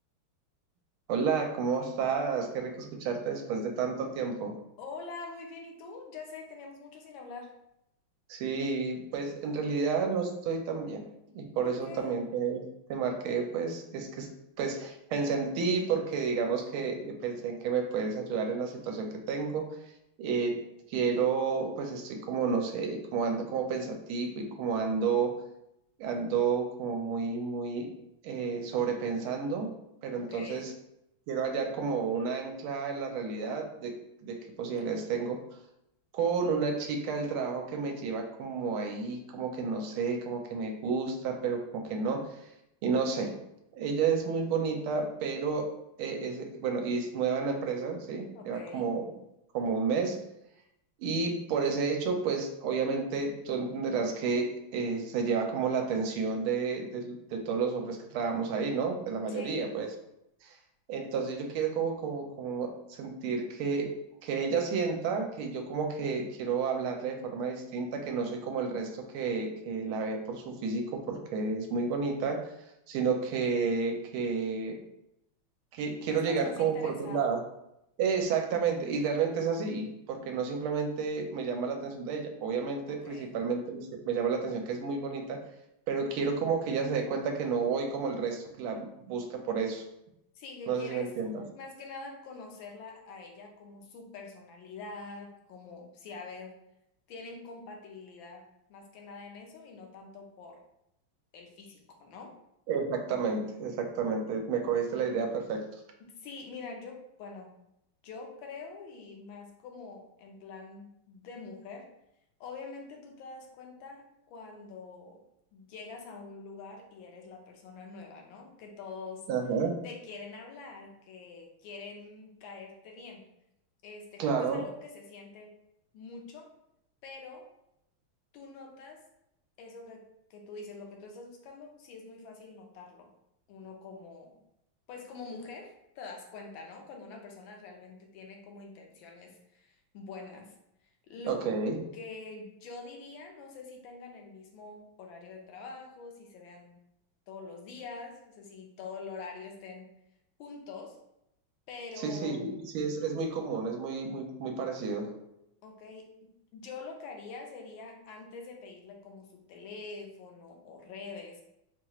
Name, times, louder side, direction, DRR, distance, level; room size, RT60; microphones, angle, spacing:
voice 1, 1.1-4.6 8.3-11.0 11.3-12.6 12.9-14.3 14.6-19.7 20.2-20.6 20.9-25.3 26.0-27.9 28.2-29.7 30.0-30.7 31.3-33.9 34.2-35.4 36.1-42.2 42.8-43.3 43.7-45.7 46.0-49.0 49.5-50.2 51.0-59.9 60.4-60.6 60.9-63.9 64.2-72.4 72.9-74.8 75.7-77.4 78.0-85.4 85.9-89.8 90.7-91.4 102.7-105.6 119.3-119.7 124.2-124.6 141.3-141.8 152.0-155.1, right 5 dB, 85° right, 3 dB, 1.5 m, -31 dB
voice 2, 4.8-7.5 11.6-12.1 30.1-30.7 48.3-48.9 59.1-59.6 76.1-77.3 82.9-83.3 90.3-91.2 91.5-96.6 97.1-100.6 101.3-102.4 106.0-107.5 108.0-111.9 112.4-115.2 115.5-119.3 119.8-123.3 123.8-125.6 125.9-126.5 127.0-127.5 128.3-129.0 129.6-133.1 133.5-134.4 134.9-140.5 141.1-141.5 141.9-146.8 147.3-149.9 150.4-151.0 151.7-152.5 155.6-161.4, left 4 dB, 70° left, 2 dB, 1.4 m, -45 dB
4.7 x 2.3 x 2.9 m, 0.82 s
omnidirectional pair, 2.3 m